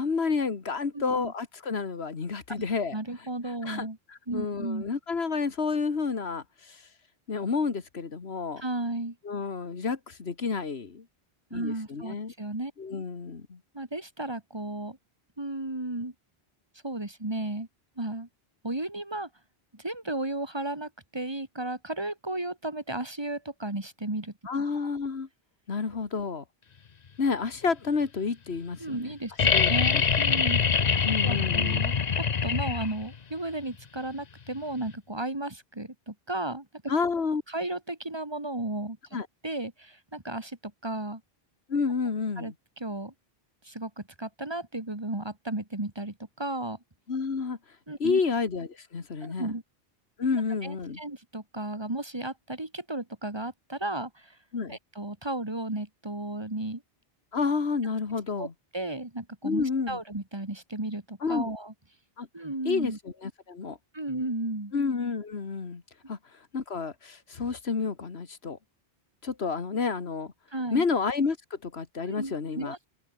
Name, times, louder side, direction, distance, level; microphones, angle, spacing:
voice 1, 0.0-2.9 3.6-3.9 4.3-6.8 7.3-8.6 9.2-11.1 11.5-12.3 12.8-13.6 24.5-25.3 25.7-26.4 27.2-29.1 29.5-30.0 31.0-31.9 36.9-37.4 39.1-39.3 41.7-42.5 47.1-47.6 48.0-49.5 50.2-51.0 54.5-54.8 57.3-58.5 59.4-60.0 61.2-61.5 62.2-62.3 62.7-63.8 64.7-65.8 66.1-66.2 66.5-68.6 69.2-70.3 70.7-72.8, left 5 dB, 85° left, 2.0 m, -30 dB
voice 2, 0.9-1.3 2.5-2.6 2.9-4.0 4.3-4.8 8.6-9.2 11.5-12.7 13.7-15.0 15.4-16.1 16.8-17.7 18.0-18.3 18.6-19.3 19.7-24.3 28.8-30.6 31.2-36.7 37.5-39.0 39.4-41.2 42.4-43.1 43.6-46.8 47.9-48.2 49.2-49.6 50.3-54.4 54.7-56.8 58.4-58.5 58.7-61.7 62.3-63.0 63.9-64.7 70.5-70.9 72.1-72.9, right 2 dB, 25° right, 2.1 m, -34 dB
sound 1, 29.4-33.2 34.9-35.0, left 6 dB, 45° left, 0.9 m, -24 dB
omnidirectional pair, 1.0 m